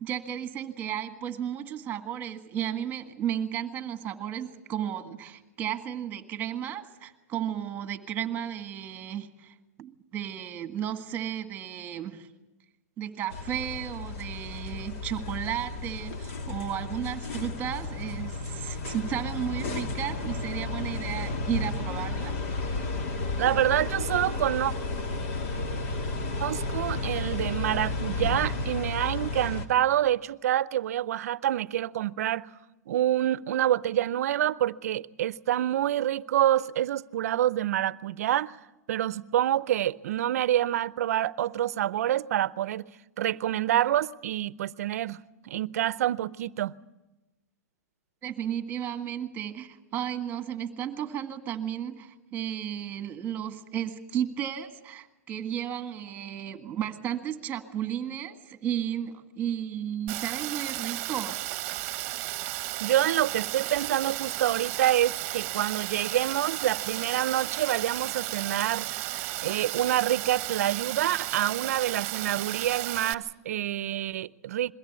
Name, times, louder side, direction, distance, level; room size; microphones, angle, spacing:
voice 1, 0.0-12.3 13.0-22.3 48.2-61.4, right 10 dB, 20° right, 1.8 m, -34 dB
sound 1, 13.3-29.7, left 3 dB, 55° left, 2.3 m, -33 dB
voice 2, 23.4-24.7 26.4-32.5 32.9-38.6 38.9-42.8 43.2-45.2 45.5-46.7 62.8-74.7, right 12 dB, 70° right, 0.6 m, -27 dB
Rain, 60.1-73.1, right 17 dB, 40° right, 1.0 m, -34 dB
22.0 x 16.5 x 8.3 m
hypercardioid pair, 145°, 9 cm